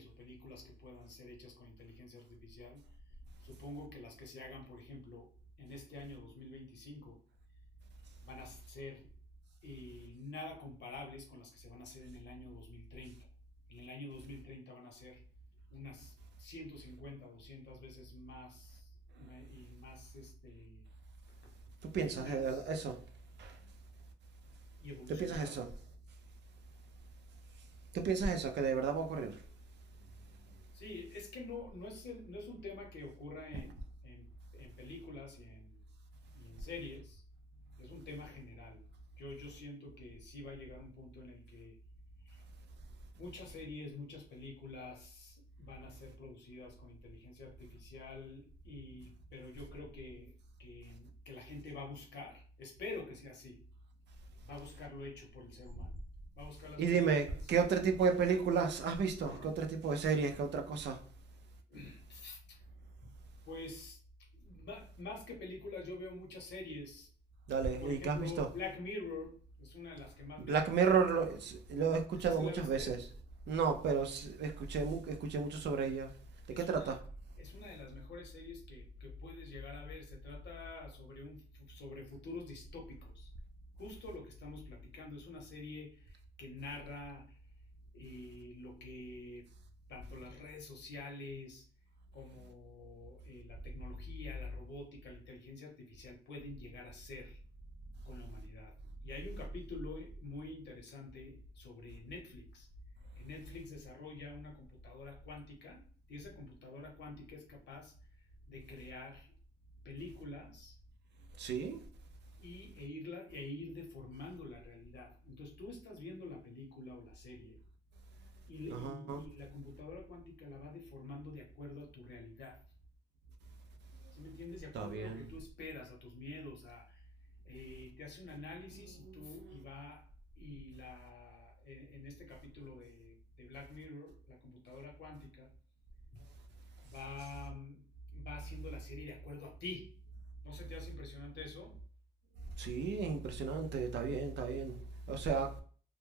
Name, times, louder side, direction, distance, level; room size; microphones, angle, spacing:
voice 1, 0.0-2.8 3.4-5.3 5.6-7.2 8.2-9.1 9.6-13.2 13.7-15.2 15.7-16.1 16.4-18.8 19.1-20.8 22.0-22.6 24.8-25.6 30.7-33.7 34.0-34.2 34.5-35.8 36.3-37.2 37.8-38.9 39.2-41.7 42.3-42.4 43.2-50.3 50.6-53.6 54.5-55.9 56.4-57.1 59.2-59.5 61.7-62.6 63.0-63.1 63.5-64.0 64.4-67.1 67.6-70.6 72.2-73.0 76.5-77.0 77.4-83.3 83.8-86.0 86.4-87.3 87.9-89.5 89.9-91.6 92.1-97.4 98.0-98.7 99.0-102.7 103.2-105.8 106.1-107.9 108.5-109.3 109.8-110.8 112.4-117.6 118.5-122.6 124.1-127.0 127.4-130.0 130.4-135.5 136.1-136.3 136.8-137.8 138.1-139.9 140.4-141.8, left 3 dB, 85° left, 0.8 m, -48 dB
voice 2, 21.9-23.0 23.4-23.6 25.1-25.7 27.9-29.4 56.8-61.0 67.5-68.5 70.4-73.1 73.5-76.1 76.5-77.0 111.4-111.8 118.7-119.2 124.7-125.3 129.0-129.1 129.4-129.5 142.6-144.8 145.1-145.6, right 5 dB, 80° right, 0.5 m, -33 dB
2.2 x 2.1 x 3.1 m
cardioid pair, 100°, 18 cm